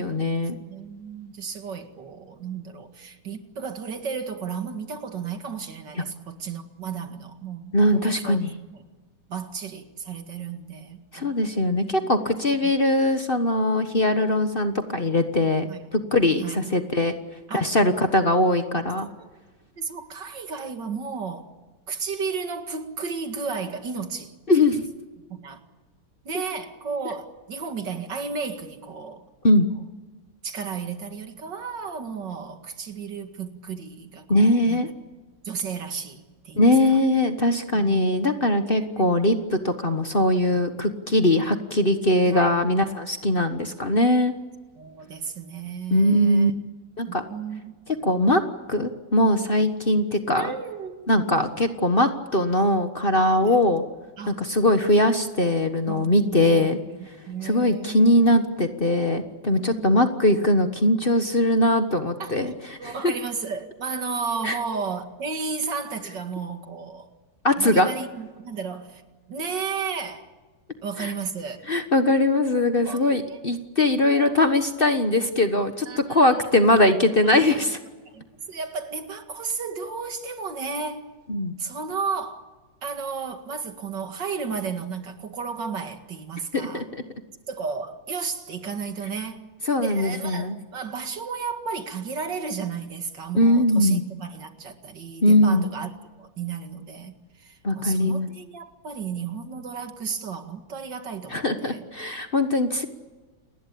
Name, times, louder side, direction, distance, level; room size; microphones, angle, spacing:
voice 1, 0.0-0.6 7.7-8.5 11.1-15.7 15.9-17.1 17.5-19.1 24.5-24.8 29.4-29.7 34.3-34.9 36.6-44.3 45.9-46.5 47.0-47.2 48.0-48.4 48.7-50.5 51.1-53.8 54.3-56.8 57.4-63.1 64.4-64.6 67.4-67.9 71.0-71.1 71.7-77.8 81.3-81.5 86.5-87.0 89.7-90.6 93.3-94.0 95.2-95.7 97.6-98.3 101.3-102.9, left 1 dB, 30° left, 1.4 m, -21 dB
voice 2, 0.7-8.4 8.7-8.8 9.3-11.3 12.6-12.7 15.6-15.8 16.4-16.7 17.5-17.7 19.2-19.3 19.8-21.5 21.9-24.3 25.3-25.6 26.2-29.3 30.4-34.9 35.4-36.6 36.9-37.0 37.7-39.1 42.2-42.6 44.8-46.5 47.1-47.7 50.3-51.4 53.4-53.6 54.2-54.4 55.9-57.0 57.3-58.2 59.5-60.1 60.4-60.5 62.2-62.4 62.8-67.1 67.6-69.0 69.3-70.3 70.8-71.6 72.9-73.4 74.1-74.4 75.9-76.5 78.1-81.1 81.6-82.4 82.8-86.8 87.5-89.4 89.8-95.9 96.2-101.8, right 5 dB, 70° right, 2.7 m, -33 dB
29.0 x 20.5 x 8.6 m
omnidirectional pair, 2.0 m